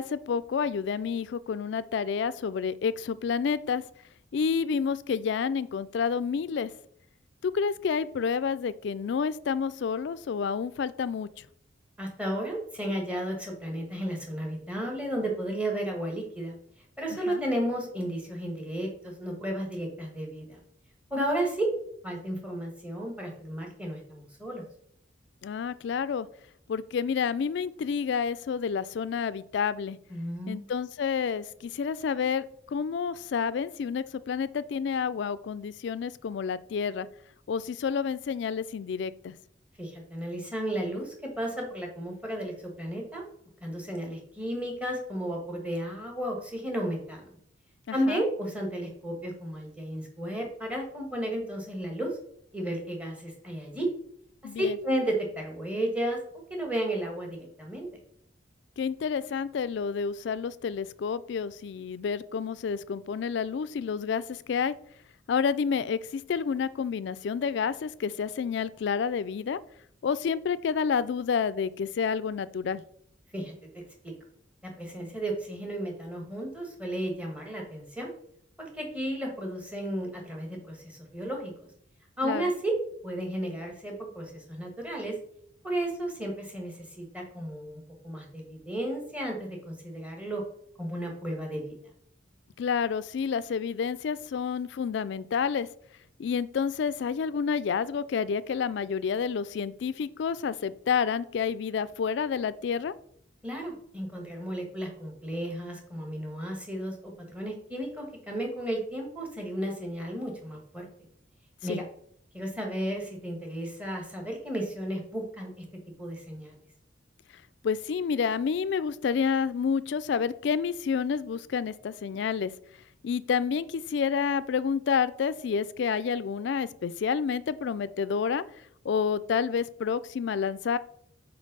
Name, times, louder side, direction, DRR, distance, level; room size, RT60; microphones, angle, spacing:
voice 1, 0.0-3.8 4.3-6.7 7.4-11.3 17.3-17.4 21.2-21.3 25.4-26.3 26.7-30.0 30.5-32.4 32.7-37.1 37.5-39.3 47.9-48.2 54.4-54.8 58.8-64.7 65.3-69.6 70.0-72.8 82.2-82.5 92.6-95.7 96.2-102.9 111.7-111.8 117.6-122.5 123.0-128.4 128.8-130.8, left 6 dB, 60° left, 17 dB, 0.3 m, -29 dB
voice 2, 12.0-16.6 17.0-20.6 21.1-21.7 22.0-24.6 30.1-30.7 39.8-43.2 43.6-47.3 47.9-52.2 52.5-53.9 54.6-57.9 73.3-73.5 74.0-74.1 74.6-78.1 78.6-81.7 82.2-82.7 83.0-85.1 85.6-90.4 90.8-91.8 103.4-110.9 111.6-111.8 112.3-115.6 116.0-116.6, right 1 dB, 5° right, 0 dB, 1.4 m, -33 dB
5.2 x 4.4 x 5.3 m, 0.68 s
head